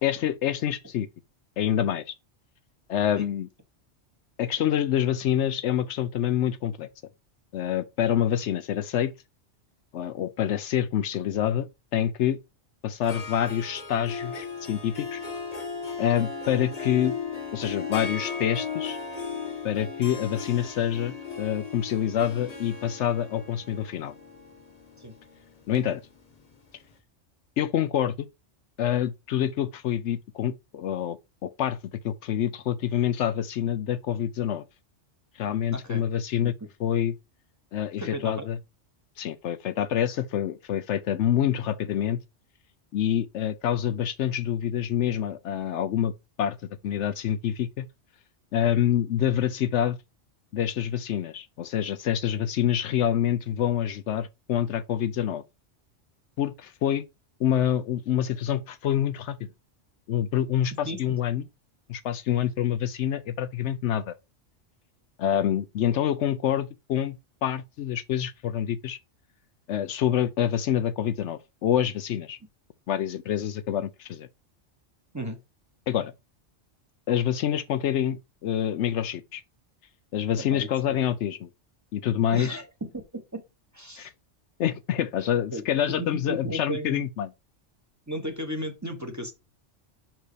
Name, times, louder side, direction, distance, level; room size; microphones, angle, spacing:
voice 1, 0.0-1.1 1.6-2.1 2.9-3.5 4.4-6.9 7.5-9.1 9.9-11.7 11.9-12.4 12.8-15.2 16.0-17.2 17.5-19.0 19.6-24.1 25.7-26.0 27.6-28.1 28.8-31.8 32.0-34.6 35.4-36.5 36.8-37.1 37.7-38.6 39.2-42.2 42.9-46.1 46.4-46.6 46.8-47.9 48.5-50.0 50.5-55.4 56.4-57.0 57.4-59.4 60.1-61.4 61.9-64.2 65.2-69.0 69.7-72.4 72.9-74.3 75.9-76.1 77.1-79.4 80.1-81.5 81.9-82.6 84.0-84.1 84.6-87.3, left 10 dB, 75° left, 0.9 m, -26 dB
Harp, 13.0-26.6, left 5 dB, 35° left, 1.2 m, -36 dB
voice 2, 35.7-36.0 36.4-36.5 38.0-38.4 60.8-61.0 75.1-75.4 80.4-81.0 82.3-83.4 83.7-84.1 85.5-85.6 86.0-87.1 88.1-89.3, right 1 dB, 15° right, 1.2 m, -35 dB
5.6 x 4.5 x 4.9 m
omnidirectional pair, 1.2 m